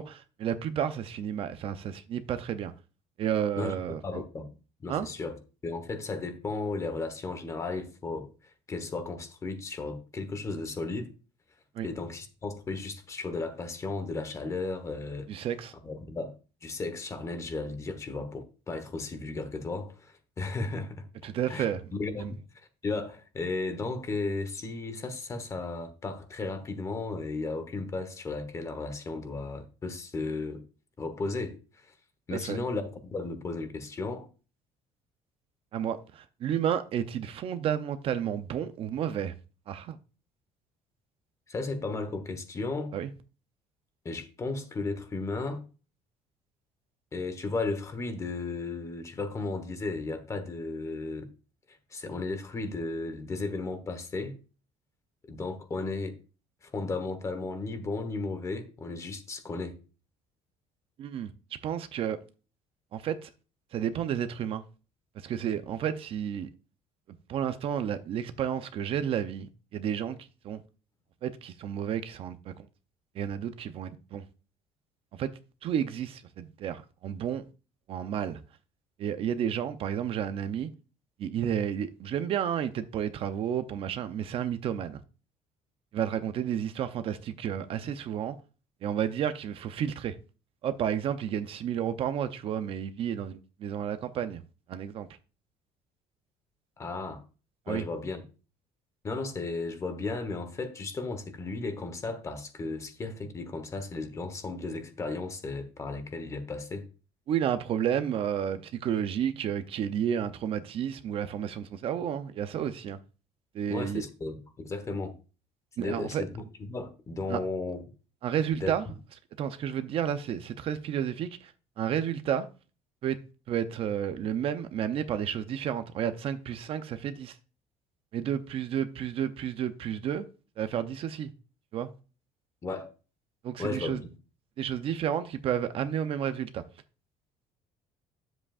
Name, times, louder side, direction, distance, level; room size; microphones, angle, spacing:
voice 1, 0.0-2.7 3.2-4.2 4.9-5.1 11.7-11.9 15.3-15.7 21.2-21.8 22.2-22.3 32.3-32.6 35.7-39.3 39.7-40.0 42.9-43.1 61.0-61.3 61.6-62.2 62.9-63.3 63.7-64.6 65.2-66.5 67.3-70.6 71.2-72.5 73.1-74.2 75.1-77.4 77.9-78.4 79.0-80.7 81.2-85.0 85.9-88.4 88.8-90.1 90.6-94.4 94.7-95.1 97.7-97.8 107.3-113.0 113.5-114.0 115.8-116.2 117.3-117.4 118.2-118.9 119.4-122.5 123.0-123.2 123.5-127.4 128.1-130.2 130.6-131.3 131.7-131.9 133.4-134.0 134.6-136.6, right 9 dB, 45° right, 0.6 m, -31 dB
voice 2, 3.6-4.5 4.8-5.4 5.6-11.1 11.8-15.5 15.8-16.3 16.6-21.6 21.9-30.6 31.0-31.9 32.3-34.3 41.5-42.9 44.0-45.6 47.1-51.3 51.7-54.4 55.3-56.2 56.6-59.8 96.8-97.2 97.7-98.2 99.0-106.9 113.7-115.1 115.8-117.8 118.5-118.7 132.6-132.9 133.6-134.0, left 3 dB, 20° left, 1.2 m, -35 dB
9.7 x 7.7 x 2.4 m
cardioid pair, 170°, 14 cm